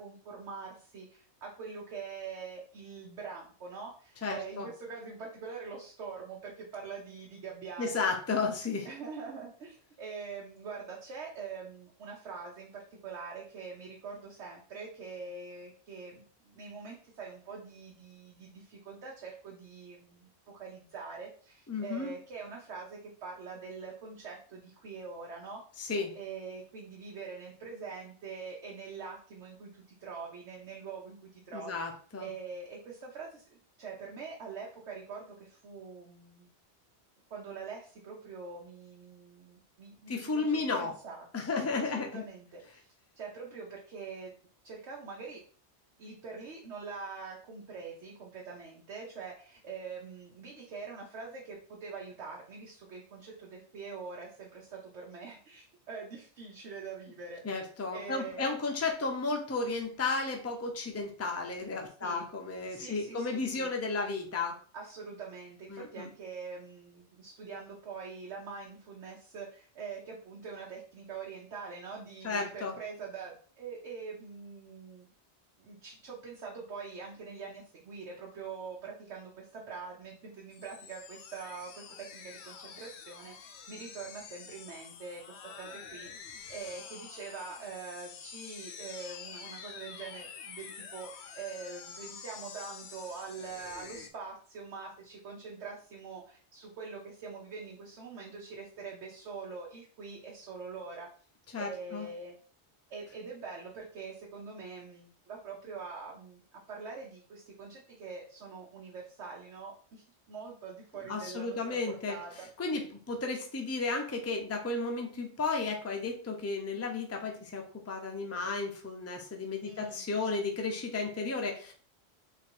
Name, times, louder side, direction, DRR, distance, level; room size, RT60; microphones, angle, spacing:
voice 1, 0.0-8.0 8.8-25.6 26.1-31.8 32.2-36.5 37.3-44.3 44.6-45.4 46.0-57.6 57.9-58.5 62.0-62.2 62.7-63.7 64.7-75.1 75.6-101.1 101.6-102.3 102.9-112.5 119.6-120.1, right 5 dB, 80° right, -2 dB, 1.1 m, -44 dB
voice 2, 4.2-4.7 7.8-8.9 21.7-22.1 25.8-26.1 31.5-32.3 40.1-40.9 41.3-42.2 57.4-64.6 65.7-66.1 72.2-72.7 101.5-102.1 111.1-112.1 112.6-121.7, left 3 dB, 15° left, 2 dB, 0.5 m, -33 dB
sound 1, 80.5-94.1, left 7 dB, 75° left, 0.8 m, -48 dB
3.9 x 2.6 x 4.4 m, 0.43 s
omnidirectional pair, 1.2 m